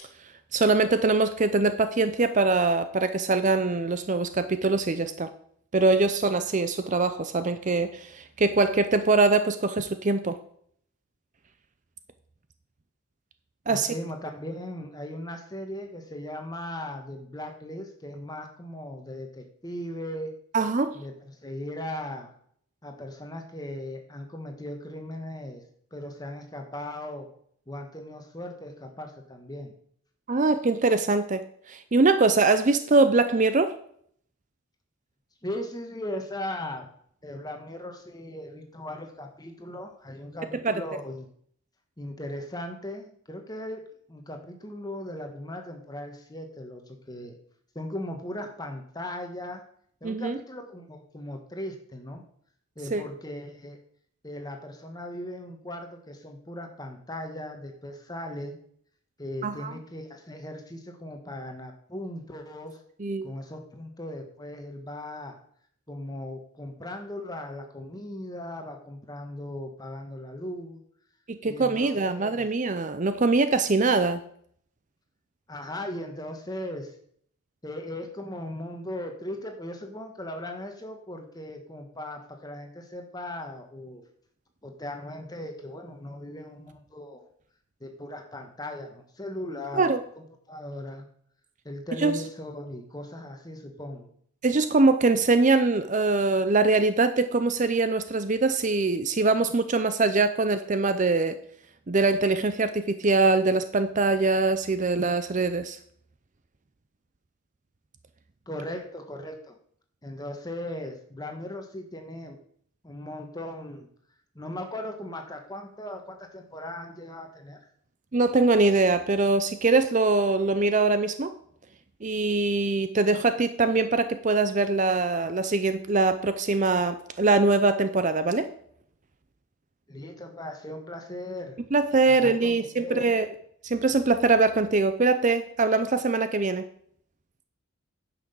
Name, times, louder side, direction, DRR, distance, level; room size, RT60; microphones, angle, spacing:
voice 1, 0.5-5.3 5.7-10.4 13.7-13.9 20.5-21.0 30.3-31.4 31.7-33.7 40.6-40.7 50.0-50.4 52.9-53.0 59.4-59.7 63.0-63.3 71.3-74.2 89.8-90.0 92.0-92.1 94.4-101.4 101.9-105.8 118.1-121.3 122.0-128.5 131.7-133.3 133.6-136.6, right 3 dB, 35° right, 11 dB, 0.5 m, -23 dB
voice 2, 13.7-20.3 20.9-22.3 22.8-25.6 25.9-27.3 27.7-29.7 35.4-36.9 37.2-41.3 42.0-47.3 47.7-49.6 50.0-52.2 52.7-53.8 54.2-58.6 59.2-62.8 63.2-65.4 65.9-70.8 71.4-72.5 75.5-76.9 77.6-84.0 84.6-87.3 87.8-91.0 91.6-94.1 108.5-109.6 110.0-112.4 112.8-113.9 114.3-117.6 129.9-131.6 132.0-133.1, left 1 dB, 15° left, 4 dB, 1.4 m, -38 dB
10.0 x 6.0 x 6.9 m, 0.63 s
head